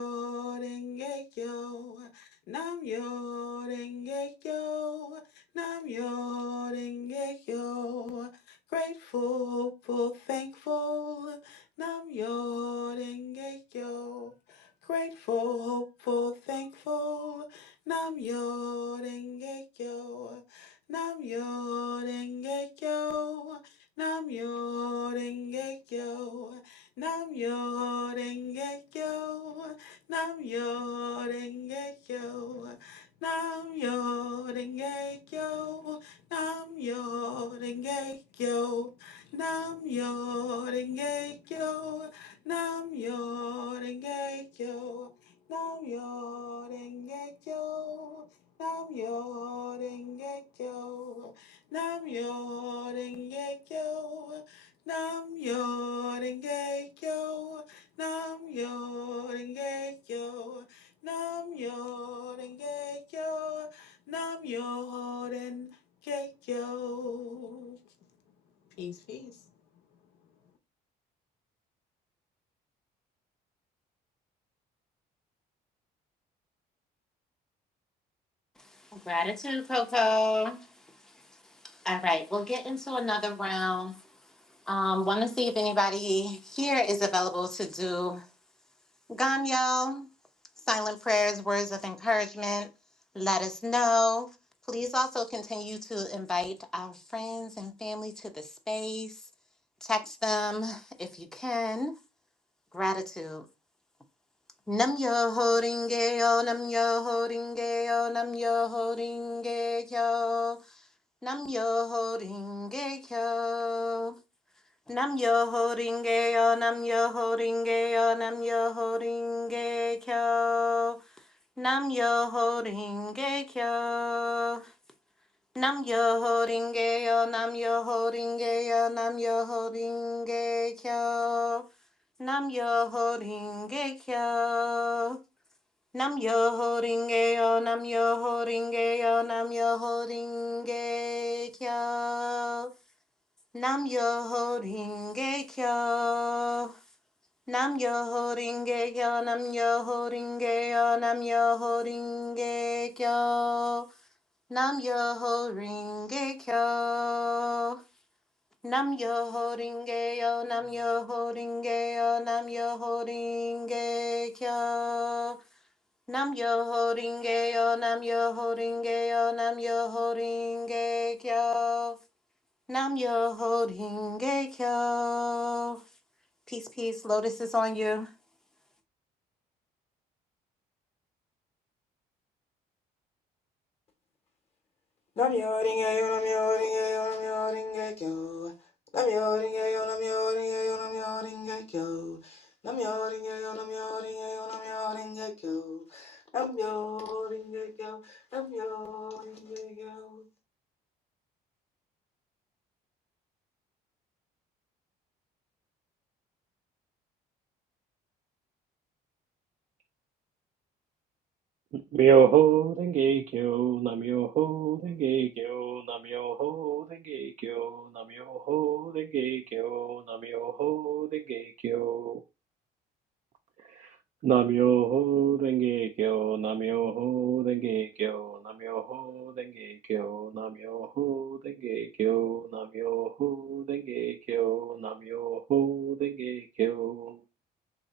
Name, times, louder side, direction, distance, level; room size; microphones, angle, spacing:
voice 1, 0.0-23.6 24.0-45.1 45.5-48.3 48.6-65.7 66.0-67.8 68.8-69.4, left 5 dB, 80° left, 0.7 m, -35 dB
voice 2, 78.9-80.7 81.6-84.0 84.7-88.3 89.1-90.1 90.7-92.7 93.1-94.3 94.7-99.2 99.8-102.0 102.7-103.5 104.7-110.6 111.2-114.2 114.9-121.0 121.6-124.7 125.5-131.6 132.2-135.2 135.9-142.7 143.5-146.8 147.5-153.9 154.5-157.8 158.6-165.4 166.1-172.0 172.7-175.8 176.5-178.1, left 3 dB, 5° left, 0.6 m, -29 dB
voice 3, 185.2-188.5 188.9-200.2, left 4 dB, 35° left, 0.9 m, -32 dB
voice 4, 211.7-222.2 223.6-224.0 224.2-237.2, right 9 dB, 45° right, 0.4 m, -28 dB
3.1 x 2.7 x 4.0 m
cardioid pair, 110°, 17 cm